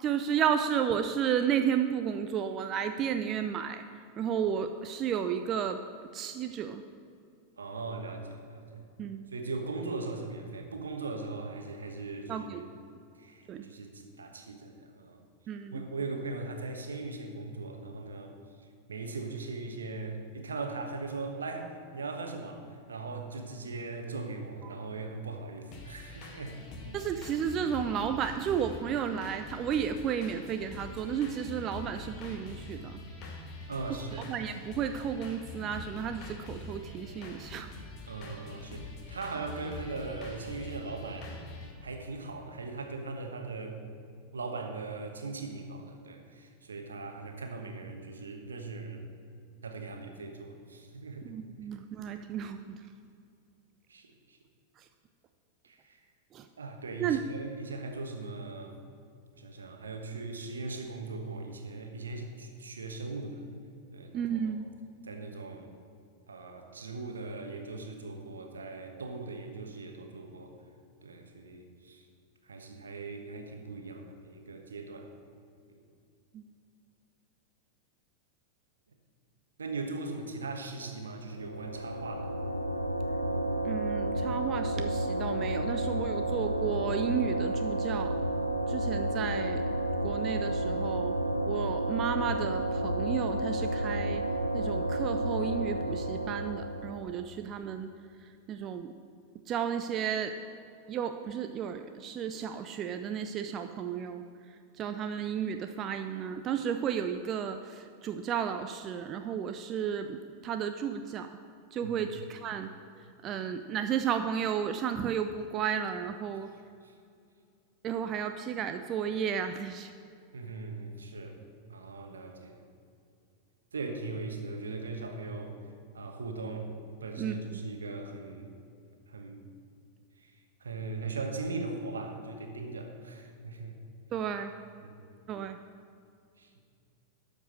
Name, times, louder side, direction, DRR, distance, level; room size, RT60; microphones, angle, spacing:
voice 1, 0.0-3.8 4.2-5.8 6.1-6.8 9.0-9.3 12.3-12.6 13.5-13.7 15.5-15.9 24.6-24.7 26.9-33.0 34.1-37.7 51.2-52.8 54.8-54.9 56.3-56.5 57.0-57.2 64.1-64.7 76.3-76.4 83.6-88.1 88.7-89.6 90.0-91.1 91.5-94.2 94.5-97.9 98.5-98.9 99.5-100.3 100.9-104.2 104.8-110.2 110.4-111.3 111.7-112.7 113.2-116.5 117.8-119.9 127.2-127.6 134.1-134.5 135.3-135.6, right 8 dB, 30° right, 7 dB, 0.4 m, -33 dB
voice 2, 7.6-8.8 9.3-12.7 13.2-15.2 15.5-18.3 18.9-27.0 33.7-34.3 38.1-41.3 41.8-43.8 44.3-49.0 49.6-51.3 53.9-54.4 55.6-56.0 56.6-58.8 59.4-63.4 63.9-64.6 65.0-65.7 66.3-70.5 71.0-72.1 72.4-75.1 75.7-75.8 79.6-82.3 111.8-112.1 116.8-116.9 120.3-121.4 121.7-122.6 123.7-125.5 125.9-126.7 127.0-128.5 129.1-129.4 130.2-130.3 130.6-133.8 134.8-135.2 136.4-136.5, right 3 dB, 70° right, 4 dB, 1.1 m, -39 dB
sound 1, 25.7-41.7, left 2 dB, 40° left, 1.6 m, -44 dB
Mystic Ambient (No vinyl), 81.4-97.2, right 1 dB, 90° left, 0.4 m, -31 dB
12.0 x 5.3 x 6.4 m, 2.5 s
figure-of-eight pair, 90°, 0 cm